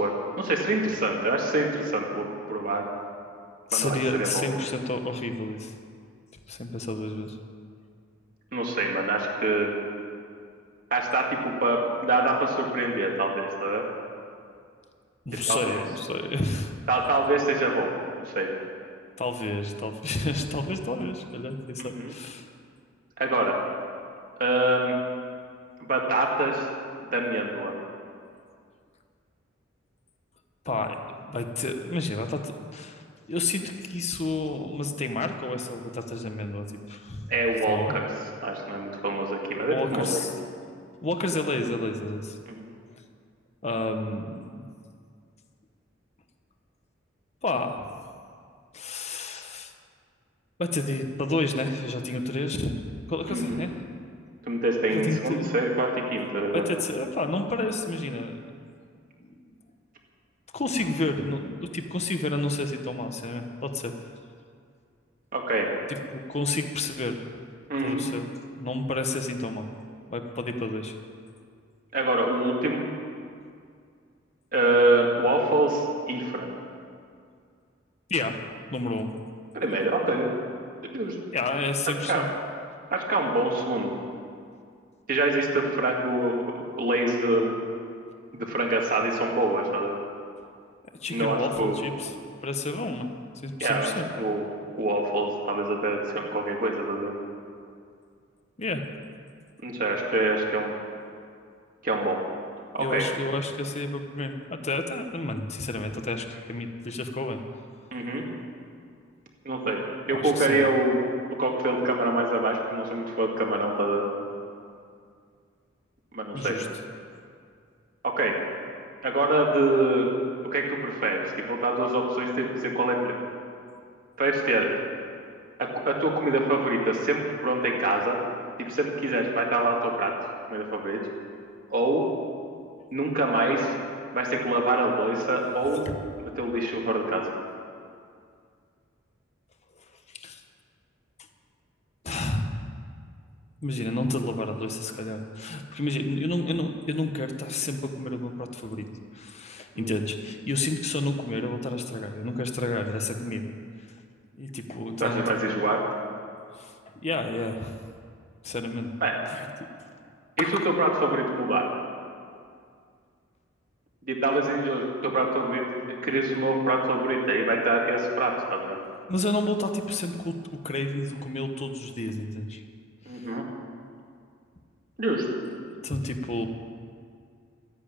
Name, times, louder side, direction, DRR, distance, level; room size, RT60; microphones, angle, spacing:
voice 1, 0.0-2.8 3.7-4.5 8.5-9.8 10.9-13.8 15.5-15.8 16.9-18.5 21.8-22.1 23.2-23.6 24.4-25.0 25.8-26.7 27.1-27.7 37.3-38.0 38.4-40.2 42.5-42.7 53.3-53.6 54.5-56.6 65.3-65.7 67.7-68.0 71.9-72.8 74.5-76.6 79.5-80.3 80.8-81.2 82.1-82.3 82.9-83.9 85.1-87.5 88.3-90.0 91.1-91.8 93.6-94.4 94.7-97.1 99.6-100.8 101.8-102.2 102.7-103.1 107.9-108.2 109.4-111.0 111.4-114.0 116.1-116.6 118.0-118.4 119.0-120.1 120.5-123.2 124.2-124.7 125.6-128.2 128.6-131.0 131.7-132.1 132.9-133.7 134.1-135.9 136.2-137.3 149.8-149.9 155.0-155.8 159.0-159.1 160.4-160.5 160.8-161.7 164.0-168.8 173.1-173.4 175.0-175.3, right 2 dB, 45° right, 1 dB, 2.2 m, -25 dB
voice 2, 3.7-5.7 6.5-7.4 15.3-16.7 19.2-22.5 30.6-31.0 31.2-37.3 37.7-38.0 39.7-40.3 41.0-42.4 43.6-44.7 47.4-47.8 48.7-49.7 50.6-52.7 53.1-53.8 54.9-55.6 56.3-58.4 59.2-59.3 60.5-63.9 65.9-67.3 67.8-68.3 68.6-69.7 70.1-70.9 78.1-78.4 78.7-79.1 81.3-82.3 91.0-92.1 92.4-93.1 93.4-94.1 98.6-98.8 102.8-107.4 110.1-110.6 116.3-116.7 140.1-140.4 142.0-142.5 143.6-148.9 149.1-153.5 154.4-155.7 156.5-156.7 157.0-157.8 158.4-158.9 159.3-159.5 160.4-160.6 169.1-172.6 173.1-173.3 175.4-175.5 175.8-176.5, left 2 dB, 35° left, 6 dB, 1.1 m, -30 dB
13.5 x 10.0 x 8.9 m, 2.2 s
head